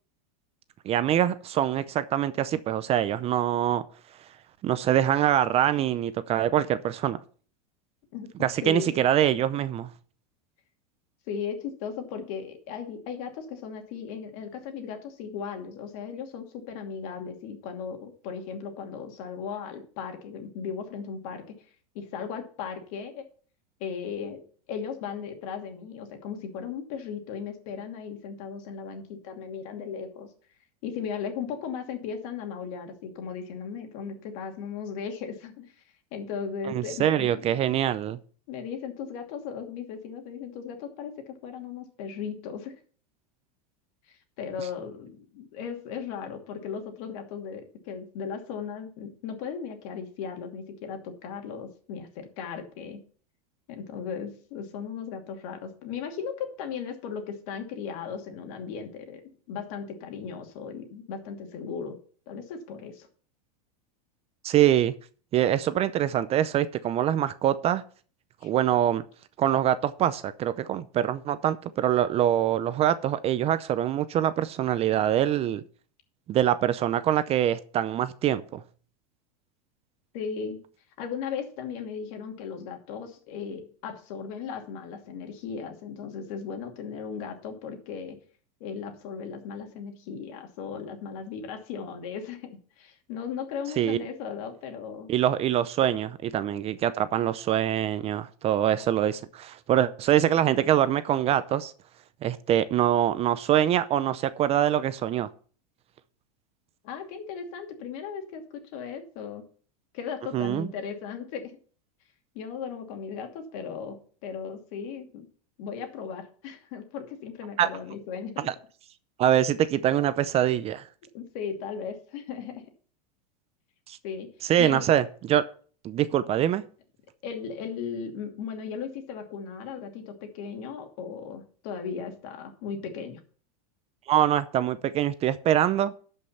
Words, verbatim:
Y amigas son exactamente así, pues, o sea, ellos no, no se dejan agarrar ni, ni tocar de cualquier persona. Casi que ni Sí, siquiera de ellos mismos. sí, es chistoso porque hay, hay gatos que son así, en, en el caso de mis gatos iguales, o sea, ellos son súper amigables y cuando, por ejemplo, cuando salgo al parque, vivo frente a un parque y salgo al parque, eh, ellos van detrás de mí, o sea, como si fueran un perrito y me esperan ahí sentados en la banquita, me miran de lejos. Y si me alejo un poco más, empiezan a maullar, así como diciéndome, ¿dónde te vas? No nos dejes. Entonces, En eh, me serio, qué genial. me dicen tus gatos, o mis vecinos me dicen tus gatos parece que fueran unos perritos, pero es, es raro porque los otros gatos de, que, de la zona no puedes ni acariciarlos, ni siquiera tocarlos, ni acercarte. Entonces son unos gatos raros. Me imagino que también es por lo que están criados en un ambiente bastante cariñoso y bastante seguro. Tal vez es por eso. Sí, y es súper interesante eso, ¿viste? Como las mascotas, bueno, con los gatos pasa, creo que con los perros no tanto, pero lo- lo- los gatos, ellos absorben mucho la personalidad del, de la persona con la que están más tiempo. Sí, alguna vez también me dijeron que los gatos eh, absorben las malas energías, entonces es bueno tener un gato porque él absorbe las malas energías o las malas vibraciones. No, no creo mucho en Sí, eso, ¿no? Pero y los, y los sueños, y también que, que atrapan los sueños, todo eso lo dicen. Por eso dice que la gente que duerme con gatos, este, no, no sueña o no se acuerda de lo que soñó. ah, qué interesante, primera vez que escucho eso. Qué dato tan Ujú. interesante. Yo no duermo con mis gatos, pero, pero sí, voy a probar, porque siempre me acuerdo de mis sueños. A ver si te quitan una pesadilla. Sí, tal vez. Sí. Sí, no Y sé. Yo, disculpa, dime. el, el, bueno, ¿ya lo hiciste vacunar al gatito pequeño o todavía está muy pequeño? No, no, está muy pequeño. Estoy esperando.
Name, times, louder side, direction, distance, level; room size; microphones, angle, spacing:
voice 1, 0.8-3.8 4.6-7.2 8.4-9.9 36.7-38.2 64.4-64.9 65.3-67.8 68.4-69.0 69.4-75.6 76.3-78.6 93.8-94.0 95.1-101.7 102.2-105.3 110.3-110.7 117.6-117.7 118.4-118.5 119.2-120.8 123.9-124.0 124.4-125.4 125.8-126.6 134.1-135.9, right 11 dB, 30° right, 0.5 m, -24 dB
voice 2, 8.6-9.0 11.3-21.6 21.9-23.2 23.8-30.3 30.8-35.7 36.1-37.6 38.5-42.8 44.1-53.0 53.7-59.2 59.5-62.0 62.3-63.1 68.4-68.5 80.1-80.6 81.0-88.2 88.6-92.5 92.8-95.1 106.8-109.4 109.9-111.6 112.3-115.3 115.6-118.5 121.1-122.7 124.0-124.3 124.6-124.8 127.2-133.2, left 6 dB, 60° left, 2.6 m, -37 dB
12.0 x 5.5 x 5.7 m
supercardioid pair, 130°, 20 cm